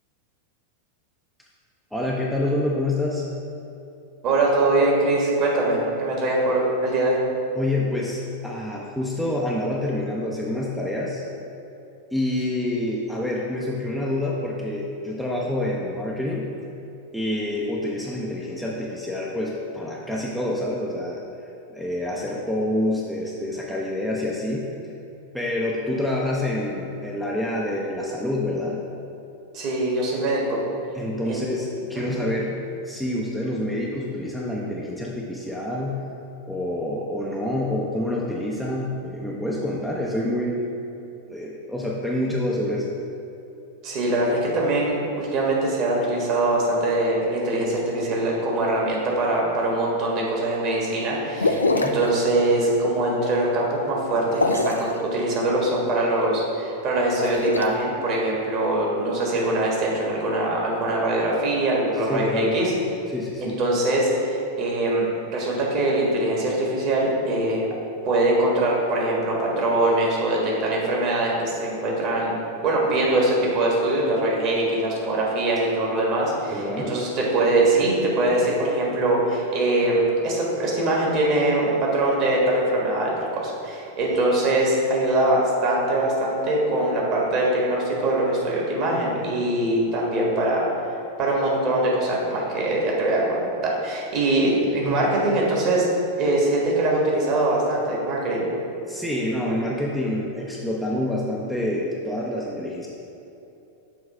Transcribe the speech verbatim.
Hola, ¿qué tal Osvaldo? ¿Cómo estás? Hola, ¿todo bien, Chris? Cuéntame, ¿qué me traías por el día de hoy? Oye, pues ah, justo andaba terminando de hacer unas tareas y, a ver, me surgió una duda porque yo trabajo en marketing y utilizo la inteligencia artificial pues para casi todo, ¿sabes? O sea, eh, hacer posts, este, sacar ideas y así, pero tú trabajas en el área de la salud, ¿verdad? Sí, yo soy médico. Y, Entonces, quiero ujú. saber si ustedes los médicos utilizan la inteligencia artificial o, o no, o cómo la utilizan. Eh, ¿Me puedes contar? Estoy muy, eh, o sea, tengo muchas dudas sobre eso. Sí, la verdad es que también últimamente se ha utilizado bastante la inteligencia artificial como herramienta para, para un montón de cosas en medicina. Entonces, como entre los campos más fuertes que están ut- utilizándolo son para los, para los estudios de imagen. Por ejemplo, no sé si alguna vez te han hecho alguna, alguna radiografía, los Sí, rayos claro. X. Sí, sí, sí. Entonces, em, resulta que la inteligencia artificial eh, puede encontrar, por ejemplo, patrones o detectar enfermedades que se encuentran, bueno, viendo ese tipo de estudios, las rayos X, las tomografías y todo lo demás. ¿De verdad? Entonces te puede decir, te puede decir, por ejemplo, em, esta, esta imagen tiene un patrón de tal enfermedad, de tal cosa. Entonces ayuda bastante, bastante con la parte del diagnóstico de los estudios de imagen y también para para un montón de cosas más que ya te voy a contar. Y en marketing, entonces, eh, sientes que lo has utilizado bastante en marketing. Sí, no, en marketing explotamos bastante todas las inteligencias.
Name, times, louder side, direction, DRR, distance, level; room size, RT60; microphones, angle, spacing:
voice 1, 1.9-3.2 7.5-11.2 12.1-16.5 17.1-21.2 21.7-24.7 25.3-28.8 30.9-32.5 32.8-36.0 36.5-40.7 41.3-42.9 51.5-52.0 62.1-62.6 63.1-63.6 76.5-77.0 94.6-95.0 98.9-102.9, left 1 dB, ahead, -5 dB, 0.6 m, -27 dB
voice 2, 4.2-7.2 29.5-30.6 31.3-31.4 31.9-32.0 43.8-62.7 63.4-67.7 68.0-72.3 72.6-90.6 91.2-95.9 96.2-98.5, right 2 dB, 40° right, -3 dB, 1.5 m, -22 dB
sound 1, 51.4-52.1 54.3-54.9 57.0-57.7, left 3 dB, 80° left, 0.3 m, -23 dB
7.0 x 3.1 x 4.9 m, 2.8 s
figure-of-eight pair, 90°, 0 cm